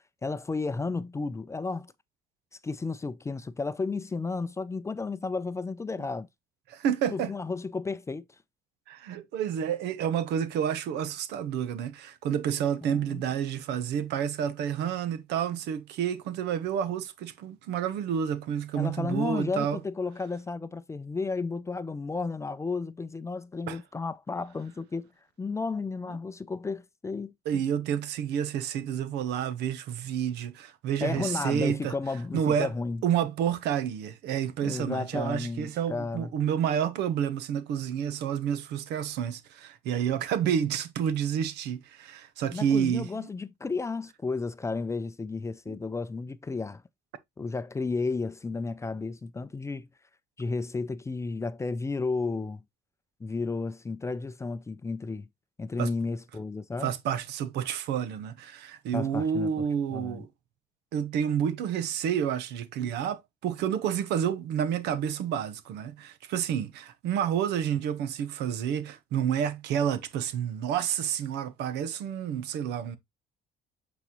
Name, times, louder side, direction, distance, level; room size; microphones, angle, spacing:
voice 1, 0.2-1.9 2.6-6.3 7.1-8.2 12.8-13.2 18.7-25.1 25.4-27.6 31.0-33.0 34.6-36.3 42.5-46.8 47.4-49.9 50.4-52.6 53.2-55.3 55.6-56.9 58.9-59.5 59.9-60.2, left 4 dB, 15° left, 0.4 m, -33 dB
voice 2, 6.7-7.3 8.9-19.8 23.7-23.8 27.4-31.9 32.3-32.7 33.0-43.3 55.8-55.9 56.8-60.3 60.9-73.0, right 8 dB, 80° right, 1.0 m, -29 dB
8.1 x 4.1 x 3.0 m
cardioid pair, 110°, 17 cm